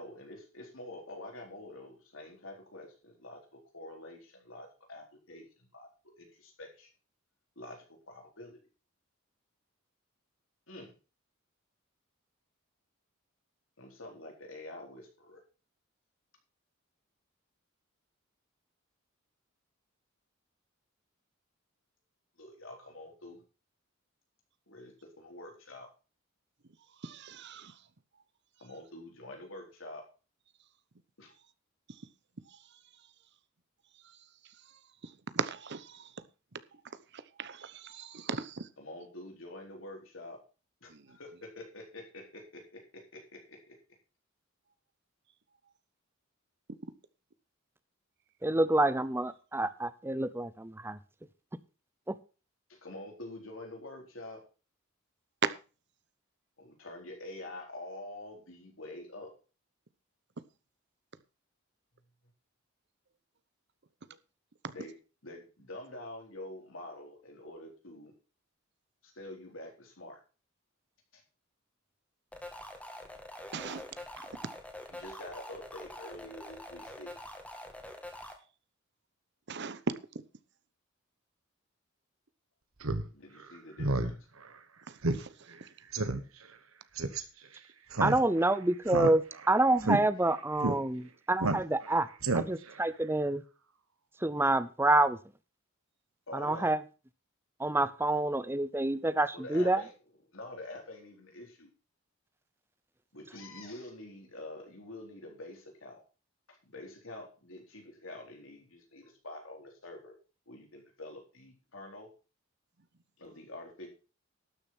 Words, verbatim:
Oh, and it's it's more. Oh, I got more of those same type of questions: logical correlation, logical application, logical introspection, logical probability. Hmm. I'm something like the A I whisperer. Look, y'all come on through. Register for my workshop. Come on through, join the workshop. Come on through, join the workshop. It look like I'm a, I, I, it look like I'm a have to. Come on through, join the workshop. I'm gonna turn your A I all the way up. They they dumb down your model in order to sell you back to smart. You just gotta update earlier this week. Did you see the difference? Eight, seven, six, five, I don't know because five, I don't three, have a um I don't one, have the app. Zero. I just type it in to my browser. Oh, I don't no. have on my phone or anything. You think I should do that? No, the app ain't even the issue. But you, you will need uh you will need a base account. Base account, the cheapest account they need. You just need a spot on the server where you can develop the kernel of the artificial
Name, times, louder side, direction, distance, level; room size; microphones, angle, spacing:
voice 1, 0.0-5.9 6.2-6.9 7.6-8.6 10.7-10.9 13.8-15.4 22.4-23.4 24.7-25.9 28.6-30.1 31.2-31.3 38.8-40.4 40.8-43.8 52.7-54.4 56.6-59.3 64.7-64.9 65.2-68.1 69.0-70.2 71.1-71.2 74.9-77.1 83.1-84.1 96.3-96.7 99.3-99.9 100.3-101.7 103.1-106.0 106.5-110.1 110.5-112.1 113.2-113.9, left 1 dB, 70° left, 4.0 m, -47 dB
voice 2, 27.0-27.7 35.4-35.8 37.4-38.6 73.5-73.8 79.5-79.9 85.1-85.3, right 4 dB, 55° right, 0.9 m, -37 dB
voice 3, 48.4-51.0 52.1-52.2 88.0-93.4 94.2-95.2 96.3-96.8 97.6-99.8, right 2 dB, 10° right, 0.7 m, -28 dB
sound 1, 72.3-78.3, left 1 dB, 5° left, 2.2 m, -45 dB
Speech synthesizer, 82.8-83.0 83.4-83.5 83.8-84.1 84.4-84.5 85.0-85.2 85.5-85.6 85.9-86.2 87.0-87.2 87.9-88.5 88.9-89.5 89.8-90.0 90.6-90.8 91.4-91.9 92.2-92.7, right 2 dB, 85° right, 1.4 m, -29 dB
12.5 x 6.7 x 6.0 m
head